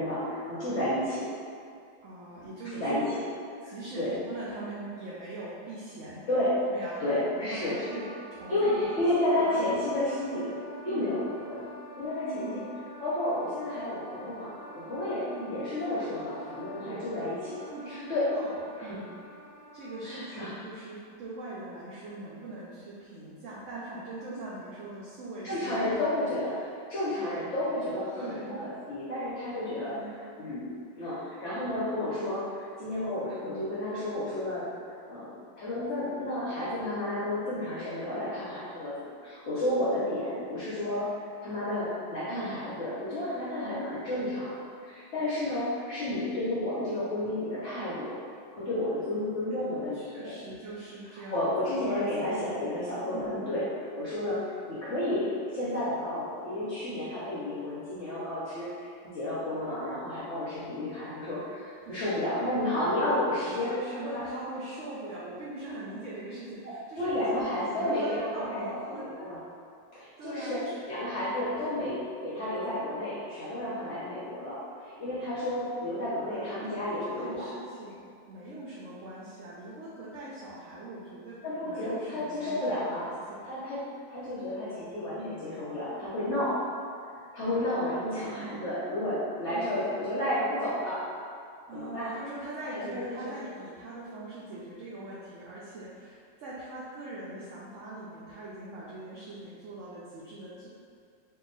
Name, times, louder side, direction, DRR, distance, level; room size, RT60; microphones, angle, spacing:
voice 1, 0.0-1.3 2.7-3.2 3.6-4.2 6.3-6.6 7.0-7.8 8.5-10.6 10.8-12.6 13.0-18.2 18.8-19.0 20.0-20.5 25.4-30.0 30.4-30.7 31.0-34.7 35.1-41.1 41.4-44.6 44.8-48.2 48.5-50.4 51.3-53.7 53.9-54.4 54.7-58.7 59.1-63.8 64.0-64.2 66.6-69.4 69.9-74.6 75.0-77.5 81.4-83.1 83.4-86.6 87.3-91.0 91.7-92.1 92.7-93.3, left 1 dB, 65° left, -9 dB, 0.7 m, -31 dB
voice 2, 2.0-3.1 3.6-6.3 6.7-8.9 9.3-9.5 10.9-11.2 12.2-12.6 15.3-15.6 16.4-17.1 17.7-19.2 19.7-26.2 28.1-28.6 29.8-30.3 33.4-33.7 42.3-42.6 46.9-47.0 49.9-51.5 51.9-52.0 52.3-52.7 53.1-53.5 61.8-62.3 63.3-69.1 70.2-70.8 76.4-78.0 78.3-83.0 83.3-83.5 88.0-88.7 89.4-90.1 91.7-100.7, right 2 dB, 90° right, -7 dB, 0.6 m, -41 dB
Wind instrument woodwind instrument, 7.6-20.5, equal, 60° right, 1.1 m, -48 dB
2.8 x 2.3 x 3.8 m, 2.3 s
omnidirectional pair, 1.9 m